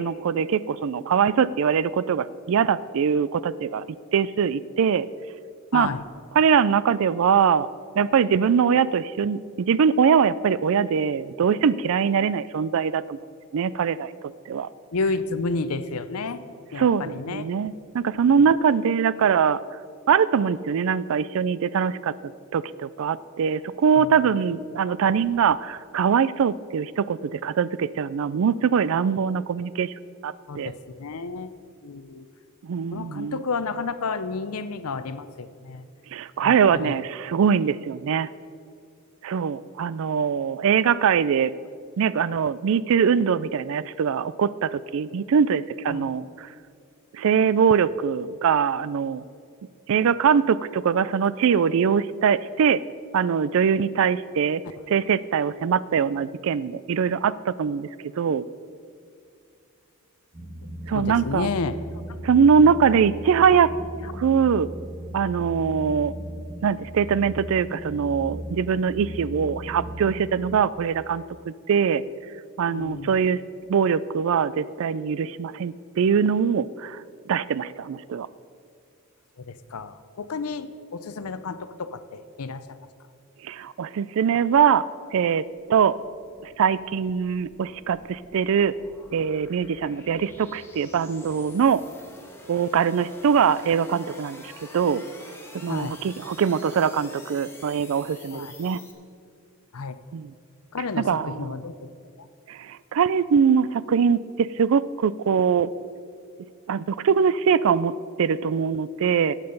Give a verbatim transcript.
の子で結構そのかわいそうって言われることが嫌だっていう子たちが一定数いて、まあ、はい、彼らの中ではやっぱり自分の親と一緒に、自分の親はやっぱり親でどうしても嫌いになれない存在だと思うんですね、彼らにとっては。唯一無二ですよね、やっぱりね。そうですね。なんかその中でだからあると思うんですよね。なんか一緒にいて楽しかった時とかあって、そこを多分あの他人がかわいそうっていう一言で片付けちゃうのはものすごい乱暴なコミュニケーションになって。そうですね、うんうん、この監督はなかなか人間味がありますよね。彼はねすごいんですよね。そうあの映画界で、ね、あのミートゥー運動みたいなやつが起こった時、ミートゥー運動でしたっけ、あの性暴力があの映画監督とかがその地位を利用したしてあの女優に対して性接待を迫ったような事件もいろいろあったと思うんですけど、そうなんかその中でいち早くあのなんてステートメントというかその自分の意思を発表してたのが是枝監督で、あのそういう暴力は絶対に許しませんっていうのを出してました、あの人は。そうですか。他におすすめの監督とかっていらっしゃいますか？おすすめは、えー、っと最近推し活してる、えー、ミュージシャンのビアリストックスっていうバンドのボーカルの人が映画監督なんですけど、その、はい、沖本空監督の映画おすすめですね。はい、うん、彼の作品はどうですか？彼の作品ってすごくこうあ独特の死生観を持ってると思うので、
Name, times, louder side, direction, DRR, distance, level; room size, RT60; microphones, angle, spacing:
voice 1, 0.0-3.8 4.1-5.1 5.7-5.9 6.4-7.7 8.0-13.2 13.5-14.1 14.5-14.7 16.8-19.6 20.1-29.9 30.2-30.7 32.6-33.4 36.1-38.3 39.2-41.5 42.0-46.2 47.1-49.2 49.9-52.8 53.1-54.6 54.9-57.9 58.2-58.4 60.9-61.5 62.2-63.7 64.2-64.7 65.1-66.1 66.6-72.0 72.6-73.4 73.7-77.0 77.3-78.3 83.4-84.8 85.1-85.4 85.7-86.0 86.6-88.7 89.1-91.8 92.5-95.0 95.5-98.8 100.1-100.3 101.0-101.5 102.5-105.7 106.7-107.9 108.2-109.3, right 7 dB, 65° right, 18 dB, 0.4 m, -22 dB
voice 2, 5.7-6.0 14.9-16.4 16.7-17.5 18.1-18.4 23.9-24.1 25.2-25.4 30.5-31.5 31.8-32.3 32.9-35.8 36.4-37.0 45.9-46.1 54.6-54.7 60.9-62.7 63.0-63.2 64.0-64.1 72.7-73.2 79.4-82.9 95.7-96.0 98.3-98.5 99.7-100.0 100.7-101.9 102.2-102.3, left 4 dB, 75° left, 12 dB, 0.6 m, -31 dB
sound 1, 60.3-70.6, equal, 45° right, 2.2 m, -37 dB
sound 2, 85.0-98.9, left 2 dB, 10° left, 1.4 m, -48 dB
14.5 x 9.0 x 5.4 m, 2.3 s
head